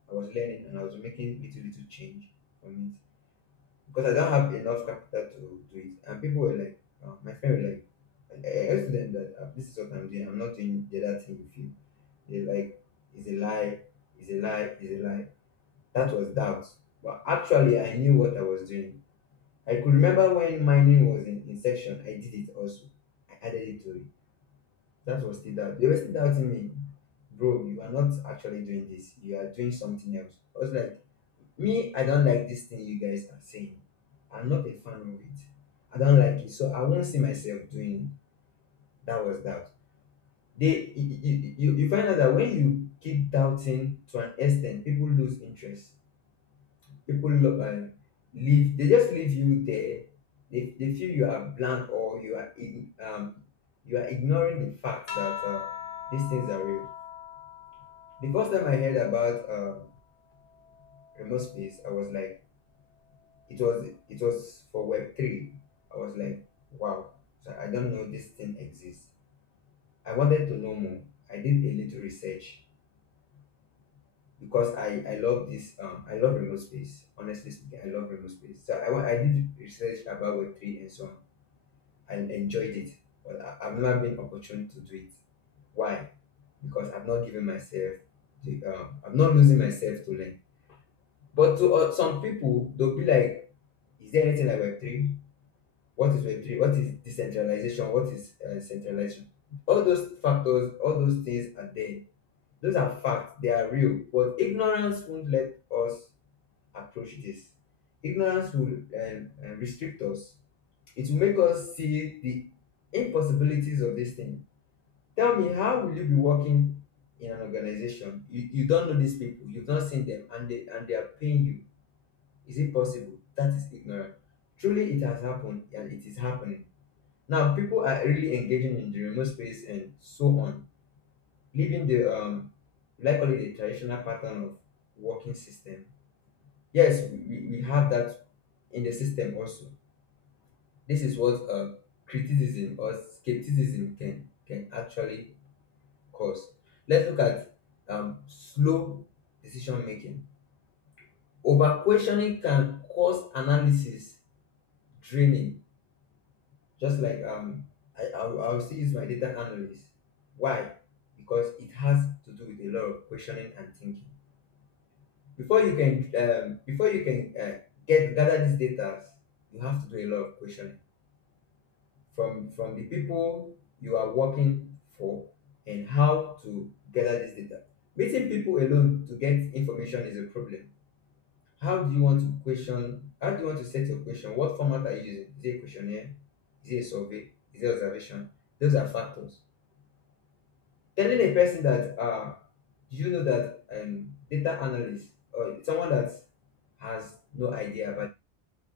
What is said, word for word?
I was learning and I was making little little change from it because I don't have enough capital to do it. And people were like, uh, my friend were like, I I asked them that uh, this is what I'm doing. I'm not doing the other thing you feel. They're like, it's a lie, it's a lie, it's a lie. That was doubt. But actually, I knew what I was doing. I could remember when mining was in, in section, I did it also. I added it to it. That was still doubt. They were still doubting me. Bro, you are not actually doing this. You are doing something else. I was like, me, I don't like this thing you guys are saying. I'm not a fan of it. I don't like it. So I won't see myself doing it. That was doubt. They you, you, you you find out that when you keep doubting to an extent, people lose interest. People look and leave. They just leave you there. They, they feel you are blank or you are ig- um you are ignoring the fact that uh, these things are real. The first time I heard about uh, remote space, I was like, it was it was for Web three. I was like, wow. So I don't know this thing exists. I wanted to know more. I did a little research because I I love this um I love remote space. Honestly speaking, I love remote space. So I wa- I did research about Web three and so on. I enjoyed it, but I, I've never been opportune to do it. Why? Because I've not given myself the um I'm not losing myself to learn. But to uh, some people, they'll be like, is there anything like Web three? What is Web three? What is decentralization? What is uh, centralization? All those factors, all those things are there. Those are facts, they are real. But ignorance won't let us approach this. Ignorance will um, uh, restrict us. It will make us see the impossibilities of this thing. Tell me, how will you be working in an organization? You, you don't know these people, you've not seen them, and they and they are paying you. Is it possible? That is ignorant. Truly, it has happened and it is happening. Now, people are really engaging in the remote space and so on, leaving the um, like call it the traditional pattern of working system. Yes, we, we we have that in the system also. This is what uh, criticism or skepticism can can actually cause. Let's look at um, slow decision making. Over questioning can cause analysis draining. Just like um, I, I'll, I'll still use my data analyst. Why? Because it has to do with a lot of questioning and thinking. Before you can um, before you can uh, get gather these data, you have to do a lot of questioning from from the people you are working for and how to gather this data. Meeting people alone to get information is a problem. How do you want to question? How do you want to set your question? What format are you using? Is it a questionnaire? Is it a survey? Is it observation? Those are factors. Telling a person that uh, do you know that um, data analyst or someone that has no idea about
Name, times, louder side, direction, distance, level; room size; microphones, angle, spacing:
voice 1, 0.1-2.2 2.6-2.9 3.9-6.8 7.0-7.8 8.3-11.7 12.3-12.8 13.1-13.9 14.2-15.3 15.9-16.7 17.0-19.0 19.7-22.9 23.4-24.1 25.1-26.9 27.3-31.0 31.6-33.8 34.3-35.4 35.9-38.2 39.1-39.7 40.6-45.8 47.1-47.9 48.3-50.1 50.5-53.3 53.9-55.7 56.1-56.9 58.2-59.9 61.2-62.4 63.5-65.6 65.9-66.4 66.8-67.1 67.5-68.9 70.0-72.6 74.4-81.2 82.1-82.9 83.2-85.1 85.8-86.1 86.6-88.0 88.4-90.4 91.3-93.5 94.0-95.2 96.0-99.2 99.5-102.0 102.6-106.1 106.7-107.4 108.0-110.3 111.0-112.5 112.9-114.4 115.2-116.8 117.2-121.6 122.5-124.1 124.6-126.6 127.3-130.6 131.5-132.5 133.0-134.6 135.0-135.8 136.7-138.2 138.7-139.7 140.9-141.8 142.1-145.3 146.1-146.5 146.9-147.5 147.9-149.1 149.4-150.3 151.4-154.1 155.0-155.6 156.8-157.7 158.0-159.8 160.4-160.8 161.3-164.0 165.4-167.6 167.9-169.1 169.5-170.7 172.2-173.5 173.8-175.3 175.7-177.6 178.0-180.7 181.6-186.2 186.6-187.3 187.5-188.3 188.6-189.4 191.0-192.4 192.9-195.1 195.3-196.2 196.8-198.1, left 8 dB, 60° left, 0.6 m, -28 dB
sound 1, 55.1-59.9 60.3-62.1 63.3-63.8, left 10 dB, 85° left, 1.0 m, -42 dB
2.9 x 2.0 x 2.4 m
omnidirectional pair, 1.2 m